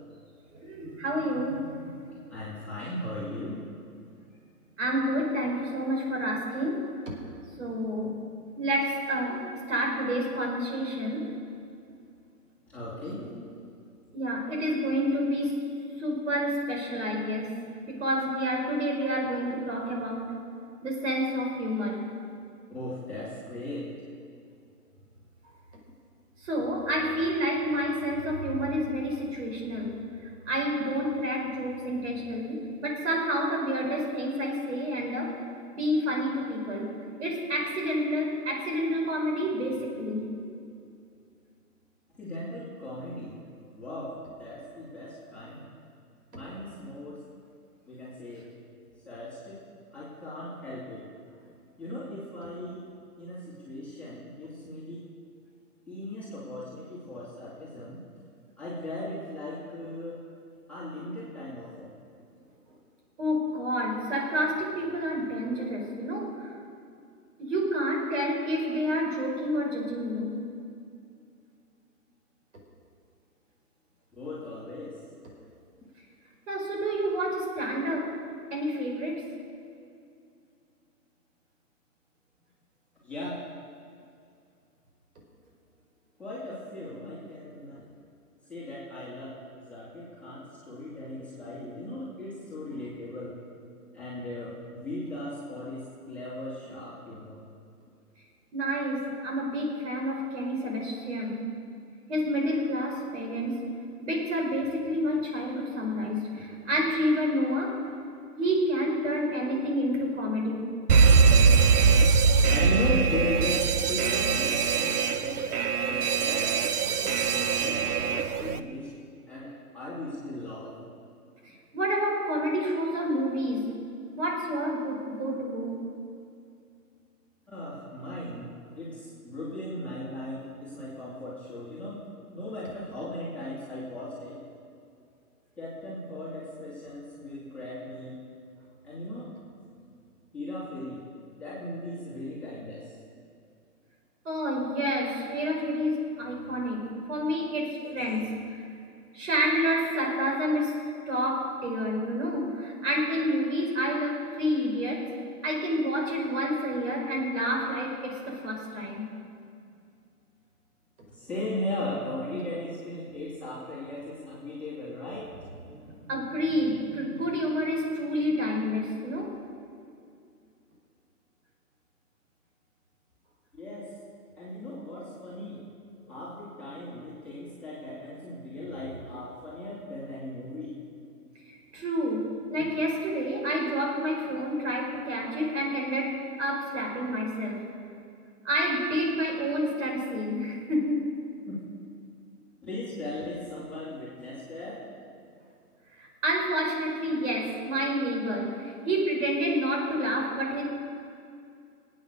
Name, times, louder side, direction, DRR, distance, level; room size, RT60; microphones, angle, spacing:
voice 1, 0.5-2.0 4.8-6.8 7.6-8.1 8.5-11.2 13.2-13.3 14.1-15.5 16.0-17.5 17.9-20.3 20.8-22.0 26.4-29.9 30.4-35.3 35.7-36.9 37.2-40.2 63.2-66.5 67.4-70.3 76.5-78.1 78.5-79.2 98.5-101.4 102.1-103.6 104.0-107.7 108.4-110.6 121.7-123.7 124.1-125.8 144.2-146.8 147.1-148.6 149.1-150.7 151.1-155.0 155.4-159.1 165.7-169.3 181.5-187.6 188.4-191.0 196.0-200.6, equal, 50° right, 0 dB, 4.9 m, -29 dB
voice 2, 2.3-3.7 12.7-13.2 22.7-23.9 42.2-43.4 43.7-45.7 46.3-47.3 47.9-48.5 49.0-49.6 49.9-51.1 51.8-52.9 53.2-55.0 55.9-58.0 58.6-60.2 60.7-61.9 74.1-75.0 83.0-83.4 86.2-87.8 88.5-89.4 89.7-93.4 93.9-97.5 112.5-115.5 115.8-118.9 119.3-120.7 127.5-134.4 135.6-138.2 138.8-139.3 140.3-141.1 141.4-143.0 147.8-147.9 161.1-165.3 173.5-173.9 174.4-175.6 176.1-180.8 191.4-191.6 192.6-194.8, left 1 dB, 5° left, -10 dB, 2.6 m, -37 dB
Alarm, 110.9-118.6, right 5 dB, 70° right, 1.0 m, -22 dB
20.5 x 9.2 x 6.7 m, 2.4 s
hypercardioid pair, 155°, 47 cm